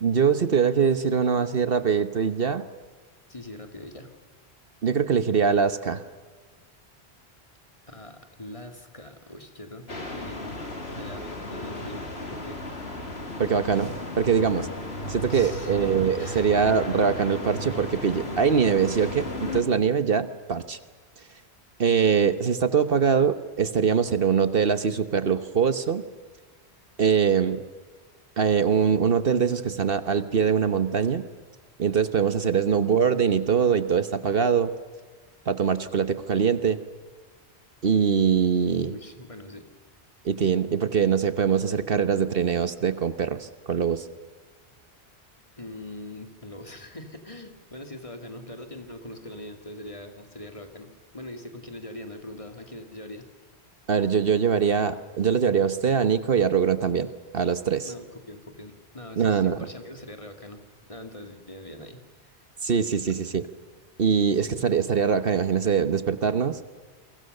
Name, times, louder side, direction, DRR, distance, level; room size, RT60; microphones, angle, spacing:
voice 1, 0.0-2.6 4.8-6.0 13.4-14.7 15.1-20.8 21.8-26.0 27.0-27.6 28.4-31.2 31.8-34.7 35.5-36.8 37.8-38.9 40.2-44.1 53.9-57.1 57.3-57.9 59.2-59.7 62.6-63.4 64.0-66.6, right 6 dB, 60° right, 12 dB, 1.2 m, -23 dB
voice 2, 3.3-4.1 7.9-10.4 10.9-12.6 15.3-16.4 32.7-32.9 38.8-39.7 45.6-53.3 57.8-60.6 60.9-62.0 62.3-62.4 64.3-64.7, left 1 dB, 30° left, 6 dB, 2.5 m, -42 dB
sound 1, 9.9-19.6, left 1 dB, 70° left, 3.5 m, -35 dB
29.0 x 23.5 x 6.7 m, 1.4 s
omnidirectional pair, 1.1 m